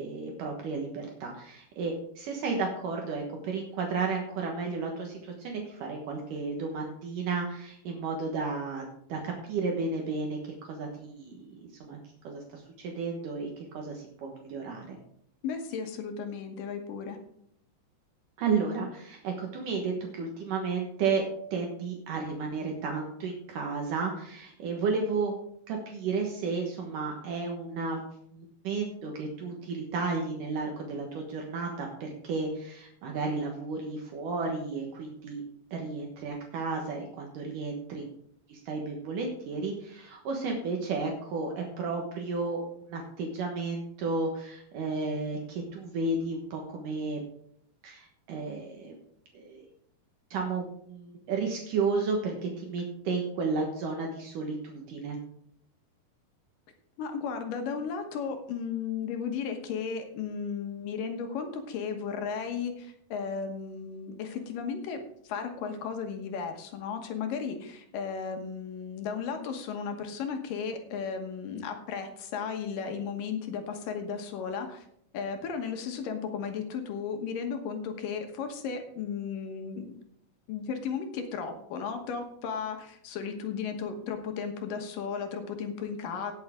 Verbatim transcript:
propria libertà. E se sei d'accordo, ecco, per inquadrare ancora meglio la tua situazione, ti farei qualche domandina in modo da da capire bene, bene che cosa ti insomma, che cosa sta succedendo e che cosa si può migliorare. Beh sì, assolutamente, vai pure. Allora, ecco, tu mi hai detto che ultimamente tendi a rimanere tanto in casa e volevo capire se, insomma, è un momento che tu ti ritagli nell'arco della tua giornata perché magari lavori fuori e quindi rientri a casa e quando rientri ci stai ben volentieri, o se invece, ecco, è proprio un atteggiamento, ehm, che tu vedi un po' come ehm, ehm, diciamo, mhmm, rischioso perché ti mette in quella zona di solitudine. Ma guarda, da un lato, mhmm, devo dire che, mhmm, mi rendo conto che vorrei, ehm, effettivamente far qualcosa di diverso, no, cioè magari, ehm, da un lato sono una persona che, ehm, apprezza il i momenti da passare da sola, ehm, però nello stesso tempo, come hai detto tu, mi rendo conto che forse, mhmm, in certi momenti è troppo, no, troppa solitudine, to troppo tempo da sola, troppo tempo in casa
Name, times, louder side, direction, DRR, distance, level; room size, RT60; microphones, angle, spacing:
voice 1, 0.0-12.0 12.2-15.0 18.4-21.2 21.5-25.3 25.7-28.0 28.3-35.4 35.7-38.1 38.5-47.2 47.8-49.0 49.3-49.6 50.3-55.2, right 4 dB, 70° right, 1 dB, 2.8 m, -33 dB
voice 2, 15.4-17.2 57.0-74.8 75.1-80.0 80.5-86.3, left 6 dB, 70° left, 5 dB, 2.8 m, -35 dB
18.0 x 7.1 x 3.7 m, 0.69 s
omnidirectional pair, 4.1 m